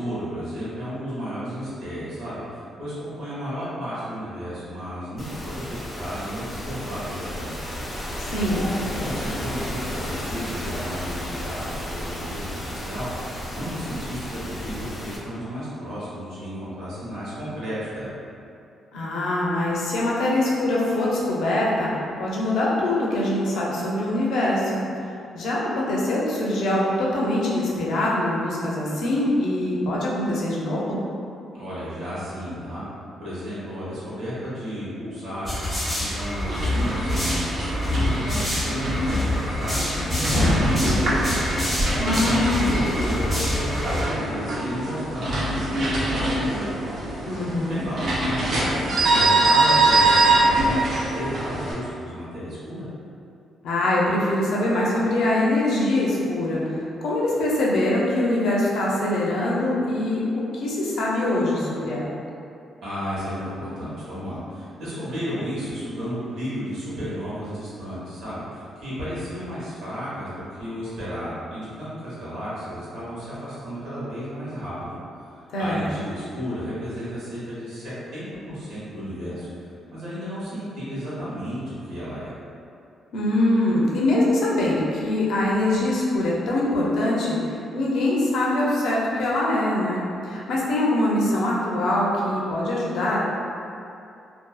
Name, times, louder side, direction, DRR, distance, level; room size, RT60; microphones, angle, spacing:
voice 1, 0.0-7.6 8.5-13.1 13.5-18.1 31.5-32.8 33.2-35.6 36.0-46.8 47.7-52.8 62.8-75.0 75.3-79.5 79.9-82.3, equal, 75° right, -10 dB, 1.0 m, -33 dB
sound 1, 5.2-15.2, left 1 dB, 20° left, 0.5 m, -33 dB
voice 2, 8.2-8.7 18.9-21.9 22.2-24.8 25.3-31.0 42.0-42.8 47.3-47.8 53.6-62.1 75.5-75.8 83.1-87.4 87.7-93.2, left 1 dB, 80° left, -4 dB, 0.5 m, -23 dB
sound 2, 35.4-44.0, left 1 dB, ahead, 0.8 m, -27 dB
sound 3, 36.4-51.7, right 2 dB, 60° right, 0.5 m, -23 dB
2.5 x 2.2 x 2.3 m, 2.5 s
cardioid pair, 125°, 0 cm